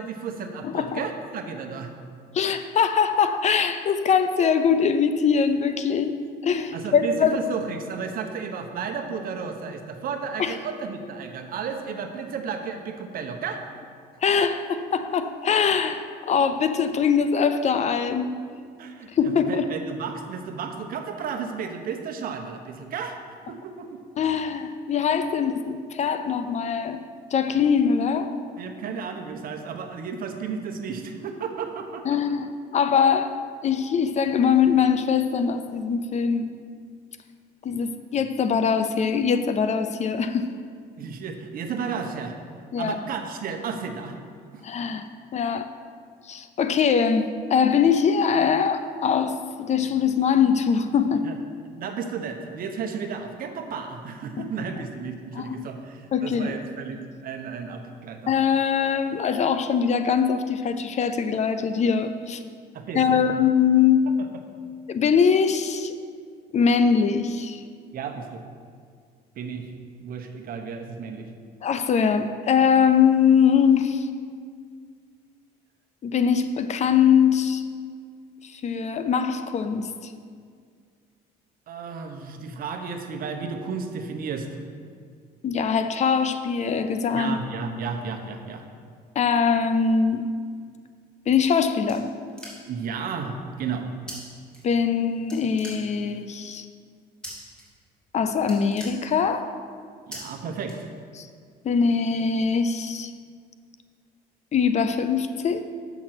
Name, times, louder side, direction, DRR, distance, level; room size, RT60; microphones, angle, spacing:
voice 1, 0.0-1.9 6.7-13.6 18.8-23.2 23.5-23.9 28.6-32.2 41.0-42.3 42.8-44.2 44.5-44.6 51.2-51.4 51.8-58.3 62.7-63.2 67.9-68.4 69.4-69.7 70.0-71.3 81.7-84.6 87.1-88.6 92.7-93.9 100.1-100.9, right 5 dB, 60° right, 5 dB, 1.0 m, -33 dB
voice 2, 0.6-1.0 2.3-7.4 10.4-10.6 14.2-18.3 19.1-19.7 24.2-27.0 27.3-28.3 32.1-33.3 33.6-36.4 37.6-40.5 42.7-43.0 44.6-45.1 45.3-45.7 46.3-51.2 54.4-54.5 55.3-55.7 56.1-56.5 58.3-62.4 62.9-64.0 64.9-65.9 66.5-67.6 71.6-74.1 76.0-77.6 78.4-80.1 85.4-87.4 89.2-90.2 91.3-92.1 94.6-96.7 98.1-99.5 101.2-101.3 101.6-103.1 104.5-105.6, left 6 dB, 40° left, 10 dB, 0.5 m, -22 dB
sound 1, 91.9-92.9 94.1-94.2 94.5-95.0 95.3-96.3 97.2-97.6 98.0-98.1 98.4-99.5 100.1-100.2 100.6-101.3, right 1 dB, 5° left, 2.5 m, -42 dB
7.6 x 6.0 x 5.9 m, 2.1 s
cardioid pair, 110°, 17 cm